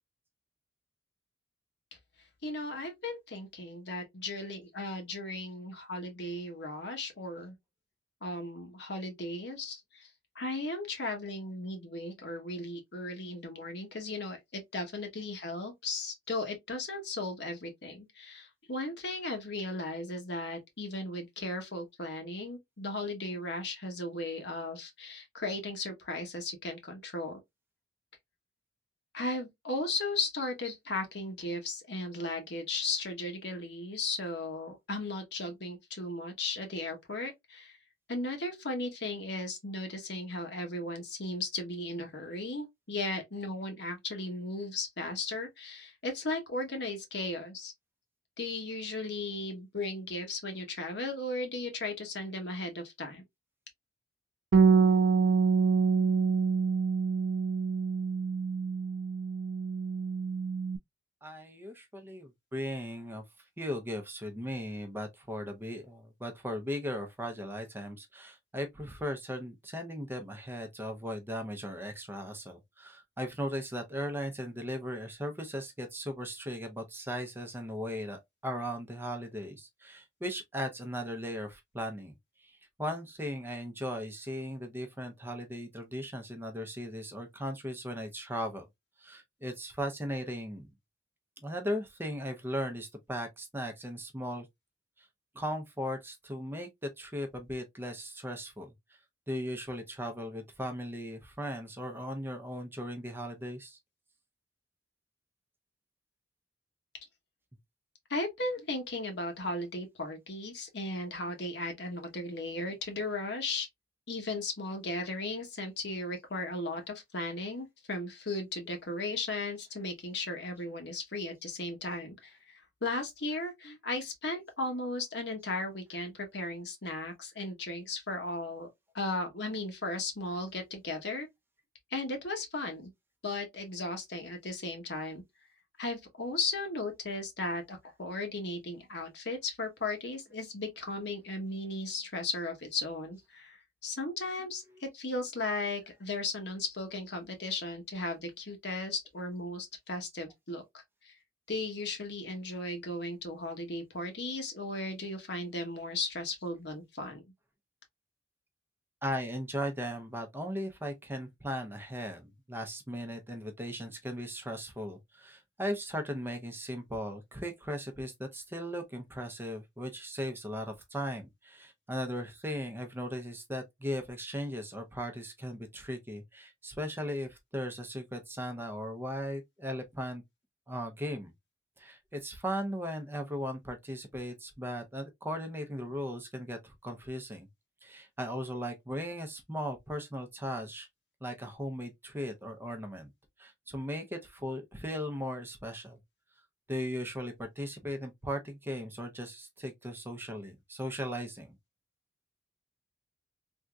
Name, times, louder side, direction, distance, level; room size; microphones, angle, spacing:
voice 1, 2.4-7.5 8.2-10.1 10.3-27.4 29.1-37.7 38.1-47.7 48.4-53.2 108.1-113.7 114.1-128.7 128.9-131.3 131.9-132.9 133.2-135.2 135.8-150.6 151.0-151.1 151.5-157.2, left 2 dB, 60° left, 1.0 m, -36 dB
Bass guitar, 54.5-60.8, right 5 dB, 60° right, 0.3 m, -26 dB
voice 2, 61.2-63.2 63.6-82.1 82.4-88.7 89.0-90.7 91.4-94.5 95.0-95.1 95.3-96.7 97.0-98.7 99.3-103.8 159.0-180.2 180.7-181.3 181.8-187.5 187.8-190.9 191.2-193.1 193.4-196.0 196.7-201.6, equal, 10° right, 0.6 m, -37 dB
3.5 x 2.7 x 2.3 m
head